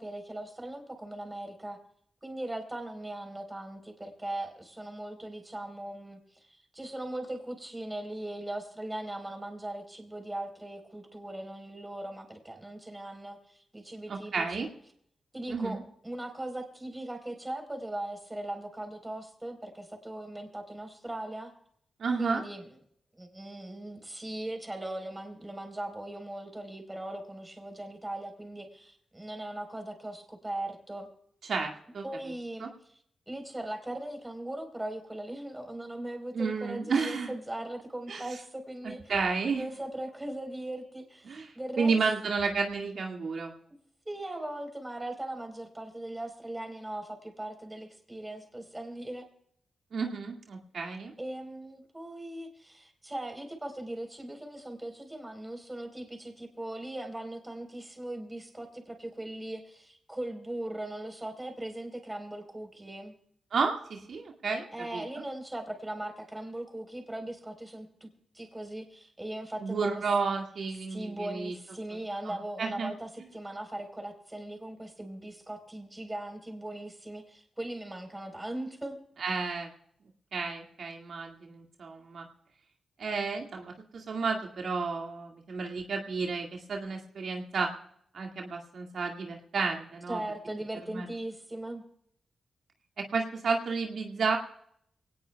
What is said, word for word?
sapere che l'Australia è un po' come l'America, quindi in realtà non ne hanno tanti perché sono molto, diciamo, mh, ci sono molte cucine lì e gli australiani amano mangiare cibo di altre culture, non il loro, ma perché non ce ne hanno di cibi Ok. tipici. Ti Mhm. dico, una cosa tipica che c'è poteva essere l'avocado toast perché è stato inventato in Australia, Ah. quindi mm, sì, cioè, lo, lo man- lo mangiavo io molto lì, però lo conoscevo già in Italia, quindi non è una cosa che ho scoperto. Certo, Poi capisco. lì c'era la carne di canguro, però io quella lì non, l'ho- non ho mai avuto il Mh. coraggio di assaggiarla, ti confesso, quindi non Okay. saprei cosa dirti. Del Quindi mangiano la resto, carne di canguro. sì, a volte, ma in realtà la maggior parte degli australiani no, fa più parte dell'experience, possiamo dire. Mh-mh, okay. Ehm, poi, cioè, io ti posso dire cibi che mi son piaciuti, ma non sono tipici, tipo lì vanno tantissimo i biscotti, proprio quelli col burro, non lo so, te hai presente Crumbl Cookie? Ah, sì, sì, okay, ho Eh, lì capito. non c'è proprio la marca Crumbl Cookie, però i biscotti son tutti così e io infatti andavo s Burrosi, sì, quindi pieni di buonissimi, io cioccol andavo una volta a okay. settimana a fare colazione lì con questi biscotti giganti, buonissimi, quelli mi mancano tanto. Eh, okay, okay, immagino insomma. Eh, insomma tutto sommato però mi sembra di capire che è stata un'esperienza anche abbastanza divertente, no, perché Certo, ti permette divertentissima. e qualcos'altro di bizzarro?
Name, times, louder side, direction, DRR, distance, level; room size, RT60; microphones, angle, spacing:
voice 1, 0.0-1.8 2.2-6.4 6.7-14.7 15.3-21.5 22.2-22.6 23.2-31.1 32.0-32.7 33.3-39.0 39.5-42.0 44.1-49.3 51.2-63.1 64.7-68.1 68.3-70.0 70.9-79.0 90.1-91.8, right 1 dB, 15° right, 6 dB, 4.0 m, -39 dB
voice 2, 14.1-14.7 15.5-15.8 22.0-22.4 31.5-32.0 32.6-32.7 36.3-37.3 38.1-38.3 38.8-39.6 41.3-43.5 49.9-51.1 63.5-64.6 64.9-65.0 69.6-71.5 72.3-72.9 79.2-79.7 80.3-82.3 83.0-87.7 88.1-90.2 90.9-91.1 93.0-94.4, right 4 dB, 70° right, 1 dB, 2.0 m, -31 dB
23.5 x 18.5 x 2.3 m, 0.70 s
cardioid pair, 75°, 0 cm